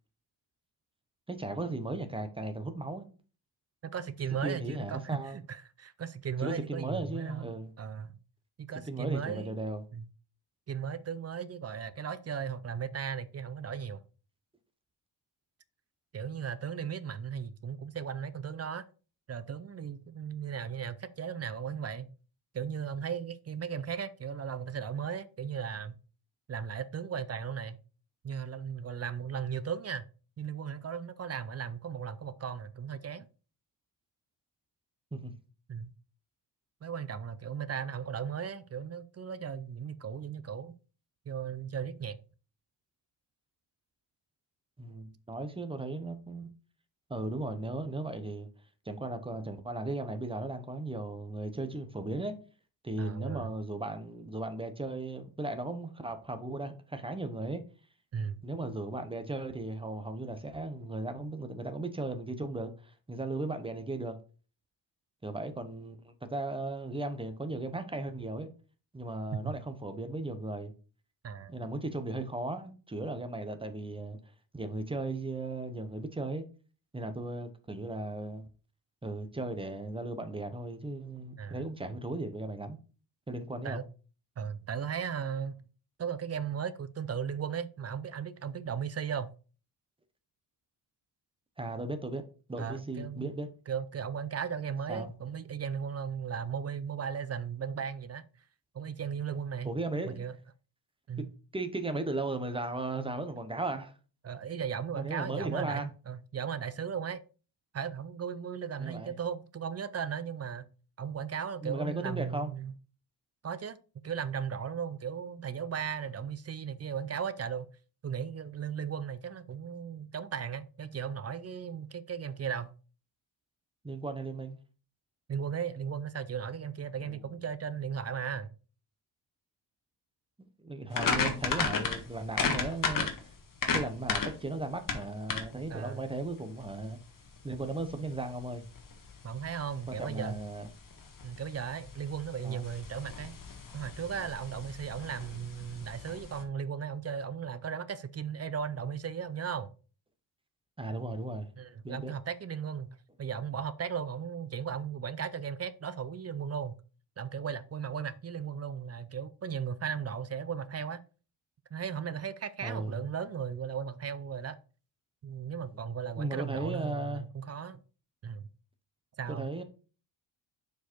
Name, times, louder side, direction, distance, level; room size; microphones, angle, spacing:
voice 1, 1.3-3.1 4.4-5.4 6.4-7.7 8.9-9.8 35.1-35.3 44.8-46.5 47.1-48.5 48.9-52.3 52.8-57.6 58.4-64.2 65.2-68.5 68.9-70.7 71.5-74.2 74.5-76.4 76.9-78.5 79.0-82.8 83.3-83.8 91.6-92.2 92.5-93.5 94.9-95.1 99.6-100.2 101.2-101.3 101.5-103.9 104.9-105.9 108.8-109.1 111.6-112.5 123.8-124.6 127.1-127.2 130.6-133.3 133.7-137.0 137.4-138.6 139.9-140.7 142.4-142.6 150.8-151.5 151.8-152.1 162.6-162.9 166.2-167.2 169.3-169.6, right 2 dB, 10° right, 0.8 m, -36 dB
voice 2, 3.9-7.5 7.8-8.1 8.6-9.6 9.9-10.1 10.7-14.0 16.1-18.8 19.3-22.1 22.5-26.0 26.5-27.8 28.2-30.1 30.4-33.3 35.7-35.9 36.8-40.7 41.3-42.2 53.0-53.5 58.1-58.4 69.3-69.5 71.2-71.6 81.4-81.6 83.6-83.8 84.4-85.7 86.0-89.3 92.6-93.3 93.7-98.2 98.7-99.7 100.0-100.3 101.1-101.3 104.2-107.2 107.7-110.7 111.0-112.7 113.4-113.8 114.0-117.7 118.0-122.7 125.3-128.6 135.7-136.1 139.2-140.4 141.2-143.4 143.7-149.7 151.6-156.8 157.2-161.0 161.7-164.6 165.2-167.8 168.2-168.5 169.2-169.5, right 7 dB, 35° right, 0.4 m, -36 dB
sound 1, 130.9-146.4, left 5 dB, 45° left, 1.6 m, -35 dB
7.0 x 4.6 x 4.5 m
wide cardioid pair, 165°, 45 cm